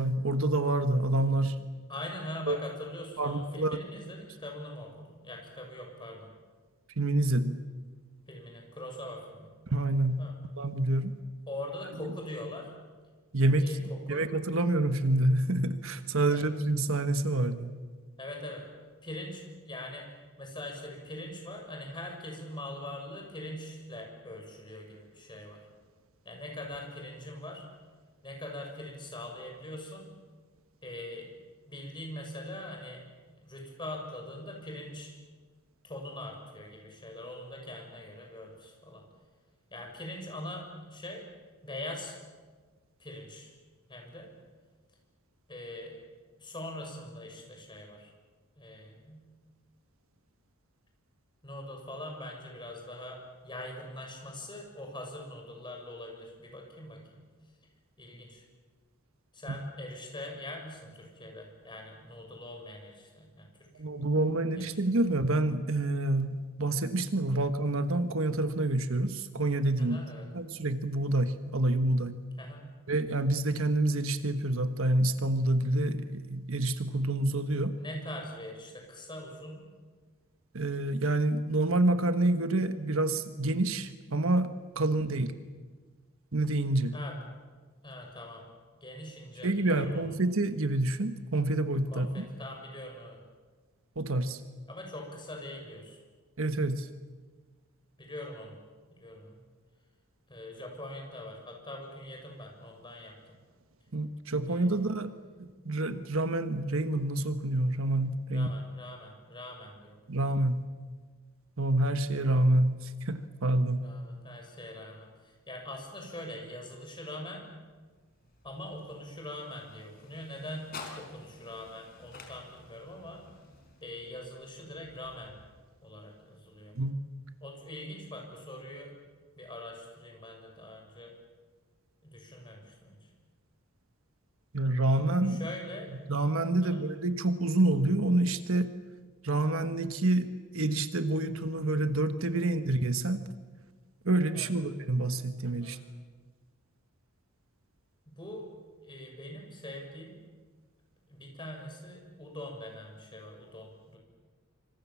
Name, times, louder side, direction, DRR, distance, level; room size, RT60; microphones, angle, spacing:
voice 1, 0.0-1.6 2.5-2.6 3.2-3.8 7.0-7.6 9.7-10.3 10.6-11.2 12.0-12.1 13.3-13.7 14.1-17.7 59.5-59.6 63.8-70.0 70.3-72.1 72.9-77.8 80.5-85.3 86.3-86.9 89.4-92.2 94.0-94.4 96.4-96.9 103.9-105.1 105.4-108.5 110.1-110.6 111.6-113.9 126.7-126.9 134.5-135.4 136.1-138.7 139.2-143.2 144.0-145.8, right 2 dB, 65° right, 9 dB, 1.4 m, -28 dB
voice 2, 1.9-6.3 8.3-9.5 10.2-10.4 11.5-12.7 13.6-14.3 16.3-16.4 18.2-18.6 19.0-20.1 20.4-25.6 26.3-27.6 28.2-30.1 30.8-31.3 31.7-33.0 33.4-35.1 35.8-39.0 39.7-41.3 41.6-42.2 43.0-43.5 43.9-44.3 45.5-46.0 46.4-48.1 48.6-49.2 51.4-57.2 58.0-58.4 59.3-63.7 64.5-64.6 67.3-67.4 69.8-70.3 72.4-72.7 77.8-79.7 84.9-85.1 86.9-87.2 87.8-88.4 88.8-90.1 91.9-93.2 94.7-96.0 98.0-98.6 98.9-99.4 100.3-103.1 104.4-105.0 108.3-110.0 113.7-117.5 118.4-123.2 123.8-125.3 125.8-126.8 127.4-128.9 129.4-131.1 132.0-133.0 135.3-135.9 136.2-136.8 139.5-139.6 142.3-142.4 144.3-144.5 145.6-145.8 148.1-148.4 148.8-150.2 151.1-154.0, left 1 dB, 20° left, 1 dB, 6.8 m, -42 dB
sound 1, 117.7-126.0, left 4 dB, 45° left, 4.6 m, -51 dB
26.5 x 26.5 x 7.4 m, 1.4 s
head